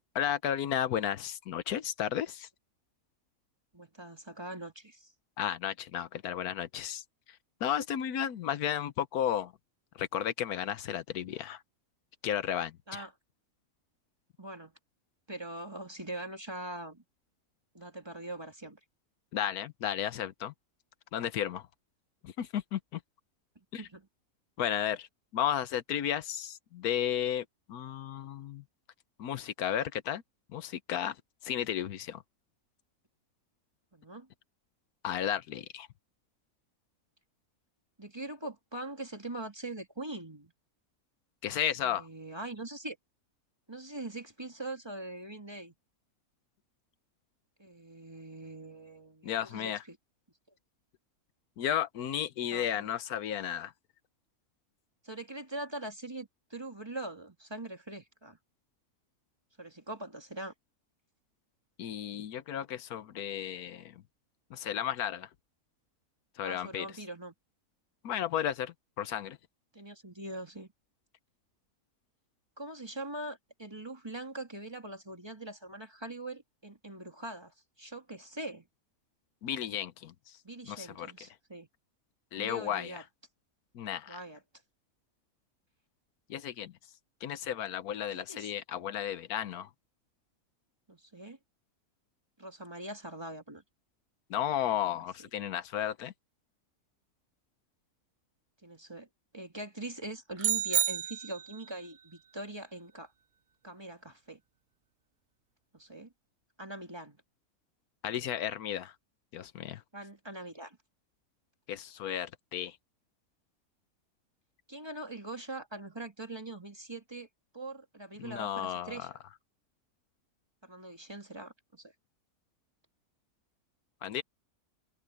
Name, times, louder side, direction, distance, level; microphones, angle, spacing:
voice 1, 0.1-2.5 5.4-7.0 7.6-9.5 10.0-11.6 12.2-13.0 19.3-20.5 21.1-21.7 22.2-23.0 23.7-23.8 24.6-25.1 25.3-28.6 29.2-30.2 30.5-31.1 31.4-32.2 35.0-35.9 41.4-42.1 49.2-49.8 51.6-53.7 61.8-64.0 64.5-65.3 66.4-66.9 68.0-69.4 79.4-80.1 80.7-81.1 82.3-82.9 83.7-84.2 86.3-86.7 87.2-89.7 94.3-96.1 108.0-108.9 109.3-109.8 111.7-112.8 118.2-119.0 124.0-124.2, left 10 dB, 85° left, 1.3 m, -33 dB
voice 2, 3.7-5.1 12.9-13.1 14.4-14.7 15.3-17.0 17.7-18.8 23.8-24.1 33.9-34.3 38.0-40.5 41.8-43.0 43.7-45.8 47.6-50.0 52.5-52.9 55.0-58.4 59.6-60.5 66.4-67.3 69.7-70.7 72.6-78.6 80.4-81.7 82.4-83.0 84.1-84.4 88.1-88.5 90.9-91.4 92.4-93.6 98.6-99.1 99.3-103.1 103.6-104.4 105.7-106.1 106.6-107.2 108.1-108.2 109.9-110.8 114.7-117.3 117.5-119.1 120.6-121.9, right 2 dB, 15° right, 2.5 m, -42 dB
sound 1, 100.4-101.7, right 10 dB, 80° right, 0.4 m, -30 dB
omnidirectional pair, 1.5 m